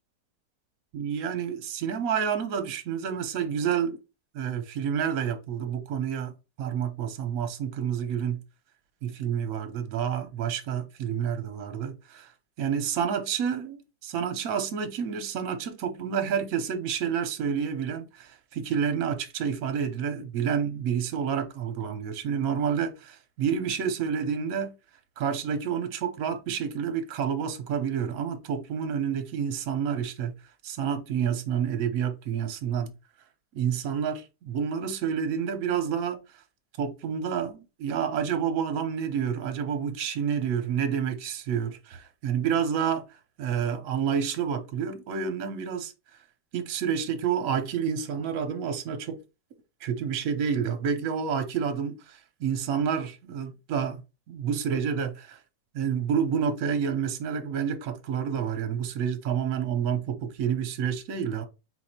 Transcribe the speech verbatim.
Yani sinema ayağını da düşündüğünüzde mesela güzel e, filmler de yapıldı. Bu konuya parmak basan Mahsun Kırmızıgül'ün bir filmi vardı. Daha başka filmler de vardı. Yani sanatçı sanatçı aslında kimdir? Sanatçı toplumda herkese bir şeyler söyleyebilen, fikirlerini açıkça ifade edilebilen birisi olarak algılanıyor. Şimdi normalde biri bir şey söylediğinde karşıdaki onu çok rahat bir şekilde bir kalıba sokabiliyor. Ama toplumun önündeki insanlar işte sanat dünyasından, edebiyat dünyasından insanlar bunları söylediğinde biraz daha toplumda ya acaba bu adam ne diyor? Acaba bu kişi ne diyor? Ne demek istiyor? Yani biraz daha e, anlayışlı bakılıyor. O yönden biraz ilk süreçteki o akil insanlar adımı aslında çok kötü bir şey değildi. Belki de o akil adım insanlar e, da bu sürece de e, bu, bu noktaya gelmesine de bence katkıları da var. Yani bu süreci tamamen ondan kopuk yeni bir süreç değil de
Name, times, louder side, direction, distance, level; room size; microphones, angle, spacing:
voice 1, 0.9-4.0 4.3-6.3 6.6-8.4 9.0-12.3 12.6-24.7 25.2-30.3 30.6-32.9 33.5-36.2 36.8-43.1 43.4-45.9 46.5-49.2 49.8-54.0 54.3-55.4 55.7-61.4, right 7 dB, 60° right, 1.1 m, -29 dB
4.5 x 2.6 x 4.2 m
omnidirectional pair, 1.9 m